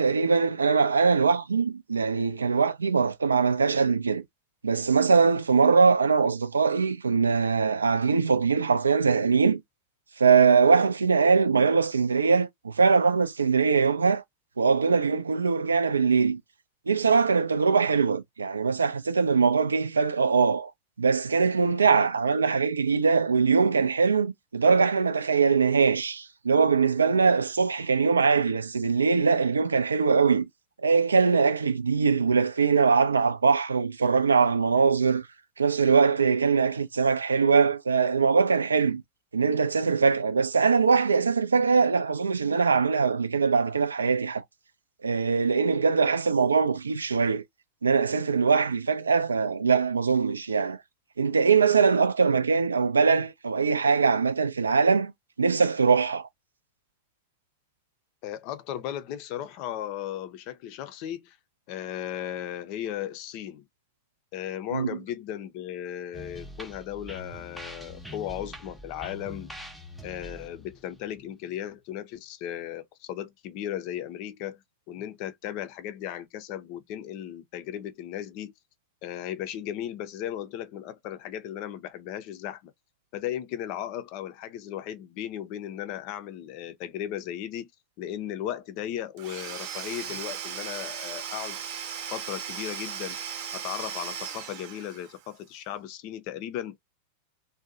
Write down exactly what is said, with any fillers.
تقريبًا أنا مع أنا لوحدي، يعني كان لوحدي ما رُحت ما عملتهاش قبل كده، بس مثلًا في مرّة أنا وأصدقائي كنا قاعدين فاضيين حرفيًا زهقانين، فواحد فينا قال ما يالّا إسكندرية، وفعلًا رُحنا إسكندرية يومها وقضّينا اليوم كلّه ورجعنا بالليل. دي بصراحة كانت تجربة حلوة، يعني مثلًا حسّيت إن الموضوع جِه فجأة آه، بس كانت ممتعة، عملنا حاجات جديدة واليوم كان حلو لدرجة إحنا ما تخيّلناهاش، اللي هو بالنسبة لنا الصبح كان يوم عادي، بس بالليل لأ، اليوم كان حلو أوي. آآ كلنا أكل جديد ولفّينا وقعدنا على البحر واتفرّجنا على المناظر، في نفس الوقت كلنا أكلة سمك حلوة، فالموضوع كان حلو إن أنت تسافر فجأة، بس أنا لوحدي أسافر فجأة لأ، ما أظنش إن أنا هاعملها قبل كده بعد كده في حياتي حتى. آآ لإن بجد أنا حاسس الموضوع مخيف شوية، إن أنا أسافر لوحدي فجأة فلأ، ما أظنش يعني. أنت إيه مثلًا أكتر مكان أو بلد أو أي حاجة عامةً في العالم نِفْسك تروحها؟ آآ أكتر بلد نِفْسي أروحها بشكل شخصي آآ هي الصين. آآ إمم. مُعجب جدًا بكونها دولة قوة عُظمى في العالم، آآ بتمتلك إمكانيات تنافس آه، اقتصادات كبيرة زي أمريكا، وإن أنت تتابع الحاجات دي عن كَسَب وتنقل تجربة الناس دي، آآ هيبقى شيء جميل، بس زي ما قُلت لك من أكتر الحاجات اللي أنا ما باحبهاش الزحمة، فده يمكن العائق أو الحاجز الوحيد بيني وبين إن أنا أعمل آآ تجربة زي دي، لإن الوقت ضيّق ورفاهية الوقت إن أنا آآ أقعد فترة كبيرة جدًا أتعرّف على ثقافة جميلة زي ثقافة الشعب الصيني تقريبًا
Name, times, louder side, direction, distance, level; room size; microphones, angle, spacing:
voice 1, 0.0-4.2 4.6-9.6 10.2-14.2 14.6-16.4 16.9-20.7 21.0-30.5 30.8-35.3 35.6-39.0 39.3-44.4 45.0-47.4 47.8-50.8 51.2-55.1 55.4-56.3 64.7-64.9, right 5 dB, 75° right, 0.4 m, -22 dB
voice 2, 58.2-61.4 61.7-63.7 64.3-69.5 70.0-78.5 79.0-82.7 83.1-87.7 88.0-91.6 92.1-93.2 93.5-96.8, left 11 dB, 45° left, 0.5 m, -36 dB
sound 1, 66.1-71.8, equal, ahead, 0.6 m, -44 dB
Domestic sounds home sounds / Tools, 89.2-95.3, right 8 dB, 45° right, 0.7 m, -37 dB
2.6 x 2.1 x 2.6 m
figure-of-eight pair, 90°, 0 cm